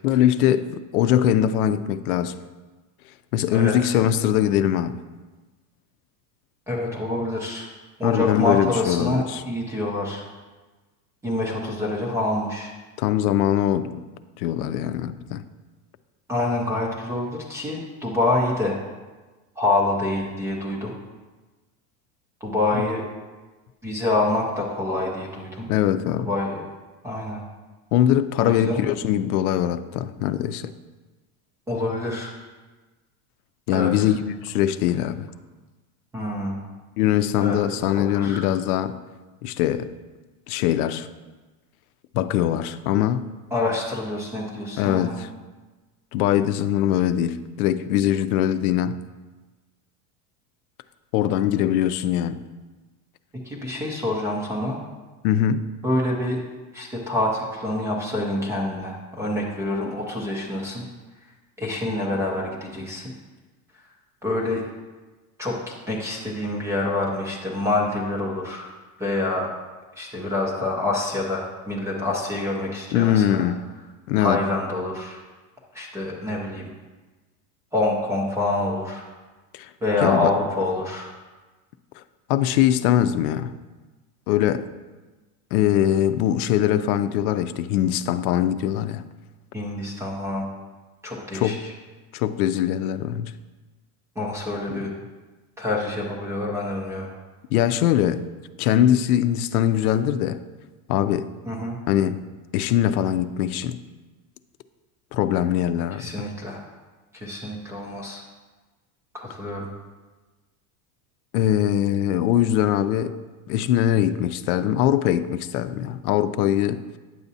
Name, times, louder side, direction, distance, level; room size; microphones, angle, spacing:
voice 1, 0.0-2.3 3.3-5.0 8.0-9.4 13.0-14.0 14.4-15.4 22.8-22.9 25.7-26.3 27.9-30.7 33.7-35.3 37.0-39.0 39.4-39.9 40.5-41.1 42.1-43.2 44.8-45.3 46.1-48.9 51.1-52.5 55.2-55.6 72.9-73.6 74.1-74.4 79.5-79.7 80.0-80.3 82.0-82.1 82.3-83.5 84.3-84.7 85.5-89.0 91.3-91.6 92.1-93.3 94.7-94.8 97.5-98.2 98.6-100.4 100.9-101.3 101.9-102.2 102.5-103.8 105.1-106.3 111.3-113.1 113.5-116.8, left 11 dB, 85° left, 0.6 m, -22 dB
voice 2, 3.5-4.0 6.7-7.7 8.0-10.2 11.2-12.7 16.3-18.8 19.6-20.9 22.4-23.0 23.8-25.7 26.2-26.6 27.0-27.4 28.4-28.8 31.7-32.3 33.7-34.1 36.1-36.6 37.4-38.4 43.5-45.2 53.4-54.8 55.8-56.4 56.7-60.9 61.6-63.1 64.2-64.6 65.4-65.6 65.9-68.7 69.0-69.5 70.0-73.5 74.2-75.2 75.7-76.7 77.7-79.1 79.8-81.1 89.5-90.5 91.0-91.7 94.2-94.9 95.6-97.1 101.5-101.8 105.9-106.6 107.1-108.2 109.1-109.7, left 2 dB, 5° right, 0.3 m, -26 dB
9.3 x 7.1 x 2.7 m
supercardioid pair, 165°, 43 cm